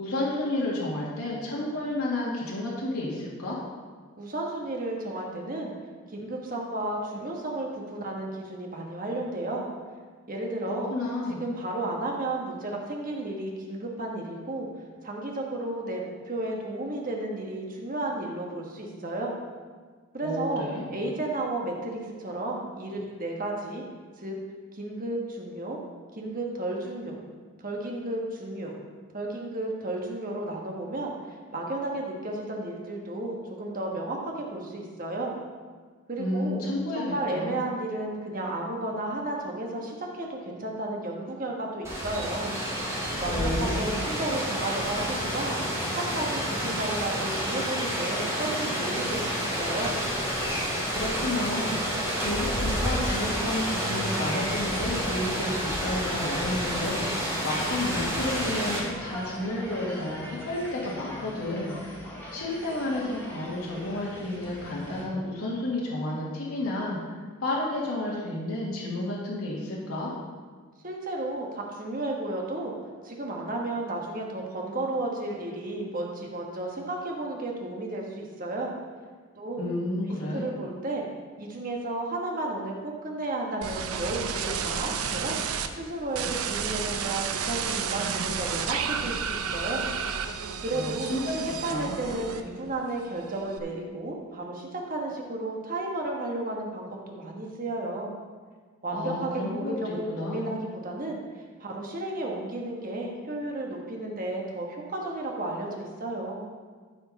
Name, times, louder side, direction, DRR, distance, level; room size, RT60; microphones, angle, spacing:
voice 1, 0.0-3.6 10.7-11.4 20.2-20.8 36.2-37.6 43.3-43.9 50.9-51.8 52.2-57.0 57.4-61.7 62.3-67.0 67.4-70.1 79.6-80.4 90.7-91.9 98.9-100.5, left 1 dB, 75° left, -6 dB, 1.9 m, -31 dB
voice 2, 4.2-5.8 6.1-9.7 10.3-10.9 11.4-14.7 15.0-19.3 20.1-20.6 20.9-23.8 24.2-24.4 24.7-25.8 26.1-27.2 27.6-28.7 29.1-31.1 31.5-35.3 36.1-36.6 36.9-42.5 43.2-45.6 45.9-50.0 70.8-72.8 73.0-78.7 79.3-79.7 80.3-81.0 81.4-85.4 85.7-89.9 90.6-91.1 91.6-98.1 98.8-101.2 101.6-106.4, right 2 dB, 40° right, 0 dB, 1.3 m, -33 dB
Rain, 41.8-58.8, equal, 15° right, 2.9 m, -29 dB
sound 1, 56.1-65.1, equal, 10° left, 1.4 m, -42 dB
sound 2, 83.6-85.7 86.1-92.7 93.0-93.6, right 6 dB, 80° right, 0.6 m, -31 dB
14.0 x 5.0 x 4.1 m, 1.5 s
head